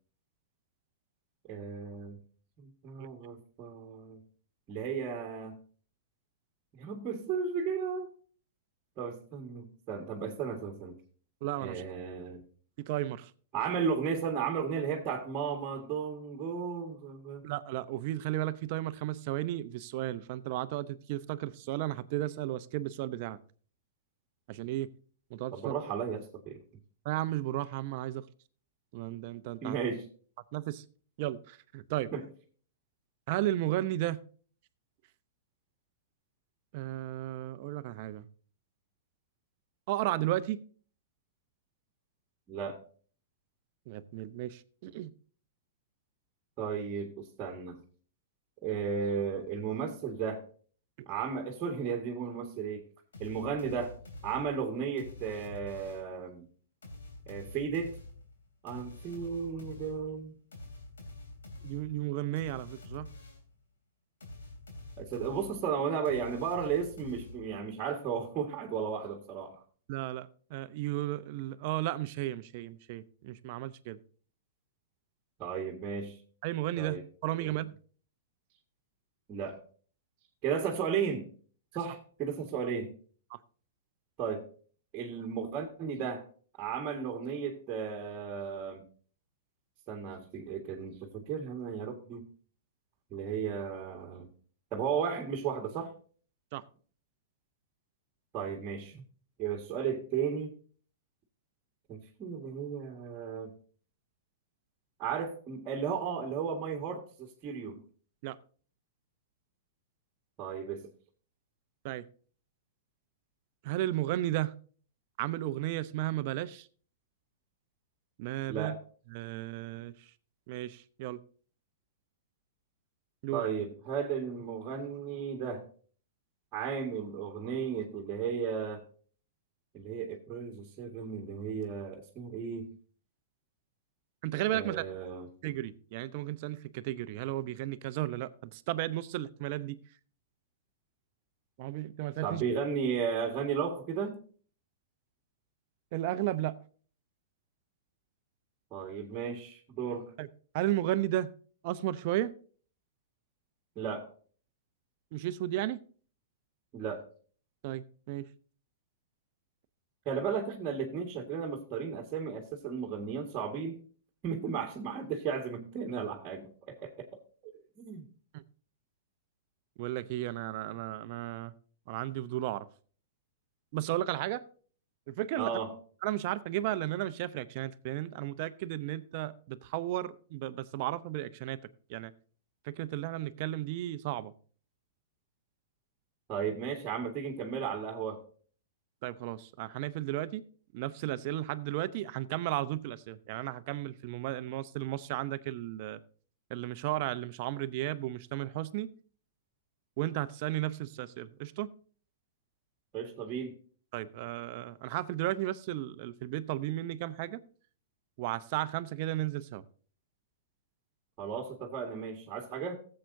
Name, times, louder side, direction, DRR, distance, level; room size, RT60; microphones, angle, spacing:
voice 1, 1.5-2.2 2.6-4.2 4.7-5.6 6.8-8.1 9.0-11.0 11.6-12.4 13.5-17.4 25.5-26.6 29.6-30.1 32.1-32.3 42.5-42.8 46.6-47.8 48.6-50.4 51.1-52.8 53.2-54.0 54.2-56.5 57.3-58.0 58.6-60.4 65.0-69.6 75.4-76.2 76.8-77.0 77.4-77.5 79.3-79.6 80.4-81.3 81.7-82.9 84.2-84.5 84.9-86.3 86.6-88.9 89.9-92.3 93.1-94.3 94.7-95.9 98.3-99.0 99.4-100.6 101.9-103.5 105.0-107.8 110.4-110.8 118.5-118.8 123.3-125.7 126.5-128.8 129.7-132.7 134.5-135.3 142.2-144.2 148.7-150.1 153.8-154.1 156.7-157.0 160.1-163.8 164.2-167.1 167.4-167.5 167.8-168.0 175.4-175.7 186.3-188.2 202.9-203.6 211.2-212.7, right 6 dB, 30° right, 2 dB, 1.7 m, -34 dB
voice 2, 11.4-11.8 12.9-13.3 17.4-23.4 24.5-24.9 25.3-25.7 27.0-28.2 28.9-29.8 30.5-30.8 31.2-32.1 33.3-34.2 36.7-38.3 39.9-40.6 43.9-45.1 61.6-63.1 69.9-74.0 76.4-77.0 77.2-77.8 83.3-83.4 96.5-96.6 108.2-108.4 111.8-112.0 113.6-114.5 115.2-116.7 118.2-118.7 119.1-119.9 120.5-121.2 123.2-123.4 134.2-134.8 135.4-139.8 141.6-142.4 145.9-146.5 150.2-150.3 150.5-151.3 151.6-152.3 155.1-155.8 157.6-158.3 168.3-168.4 169.8-171.5 171.9-172.6 173.7-174.4 175.1-175.6 176.0-181.6 181.9-182.1 182.6-184.3 189.0-190.4 190.7-196.0 196.5-198.9 200.0-201.7 203.9-207.4 208.2-209.6, right 15 dB, 50° right, 14 dB, 0.7 m, -34 dB
sound 1, 53.1-56.2 56.8-63.6 64.2-67.7, left 2 dB, 85° left, 3.2 m, -47 dB
15.5 x 7.6 x 2.7 m, 0.42 s
hypercardioid pair, 125°, 0 cm